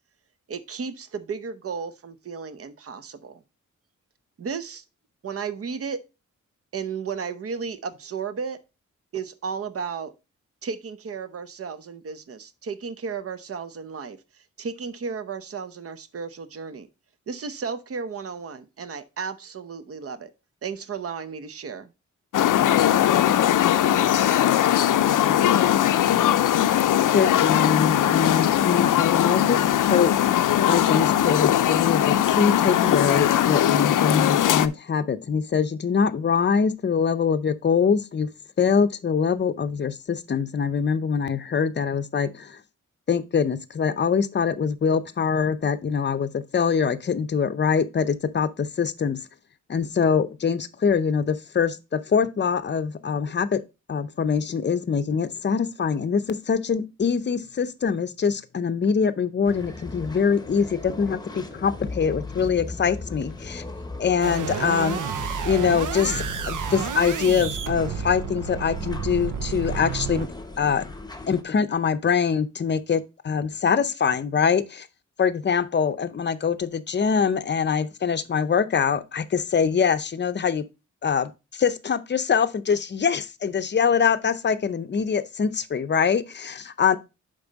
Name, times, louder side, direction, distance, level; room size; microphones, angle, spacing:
voice 1, 0.5-3.4 4.4-4.8 5.2-6.0 6.7-8.6 9.1-10.1 10.6-14.2 14.6-16.9 17.3-20.3 20.6-21.9, right 5 dB, 50° right, 0.8 m, -34 dB
sound 1, 22.3-34.7, left 11 dB, 85° left, 0.5 m, -20 dB
voice 2, 22.9-26.3, right 1 dB, 70° right, 3.1 m, -42 dB
voice 3, 27.1-29.6 29.9-30.1 30.7-38.3 38.6-42.6 43.1-49.3 49.7-53.6 53.9-63.6 64.0-65.0 65.4-70.9 71.3-74.9 75.2-80.7 81.0-87.0, left 6 dB, 35° left, 0.6 m, -24 dB
sound 2, 59.4-71.4, left 3 dB, 15° left, 0.9 m, -37 dB
sound 3, 64.2-70.3, right 7 dB, 90° right, 0.7 m, -30 dB
7.1 x 5.3 x 3.9 m
wide cardioid pair, 130°, 31 cm